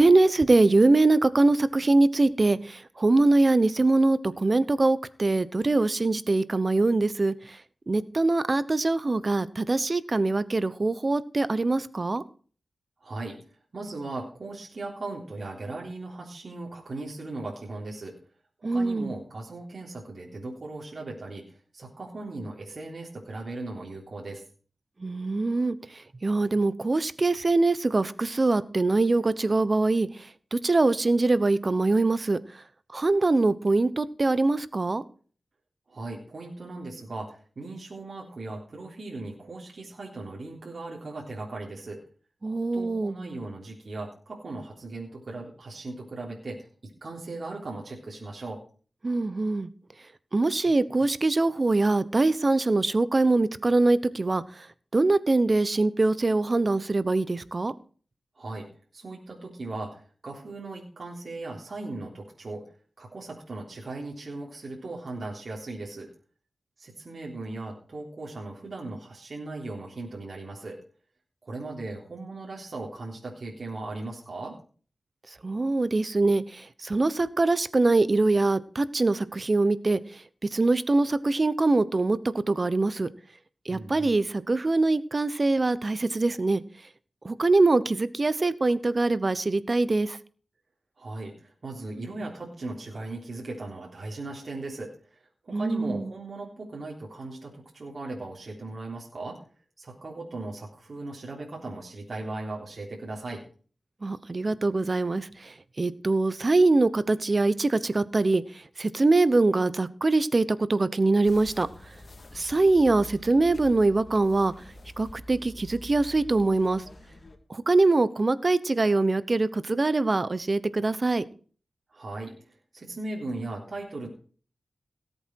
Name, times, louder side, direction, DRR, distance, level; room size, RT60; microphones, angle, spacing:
voice 1, 0.0-7.3 7.9-12.2 18.6-19.1 25.0-25.8 26.2-30.1 30.5-32.4 32.9-35.0 42.4-43.1 49.0-49.7 50.3-54.4 54.9-57.7 75.4-80.0 80.5-82.2 82.5-83.1 83.7-86.6 87.2-90.2 95.5-96.1 104.0-108.4 108.8-111.7 112.3-114.5 115.0-116.8 117.5-121.2, right 2 dB, 40° right, 16 dB, 1.0 m, -23 dB
voice 2, 13.0-13.4 13.7-18.2 18.6-24.4 35.9-42.0 42.7-48.6 58.4-58.7 58.9-62.7 63.0-66.1 66.8-70.8 71.4-74.6 83.7-84.1 91.0-99.4 99.8-103.4 121.9-124.1, right 2 dB, 55° right, -2 dB, 3.6 m, -38 dB
sound 1, 111.2-117.4, left 1 dB, 50° left, 2.2 m, -46 dB
18.0 x 8.1 x 4.7 m, 0.41 s
wide cardioid pair, 70°, 0 cm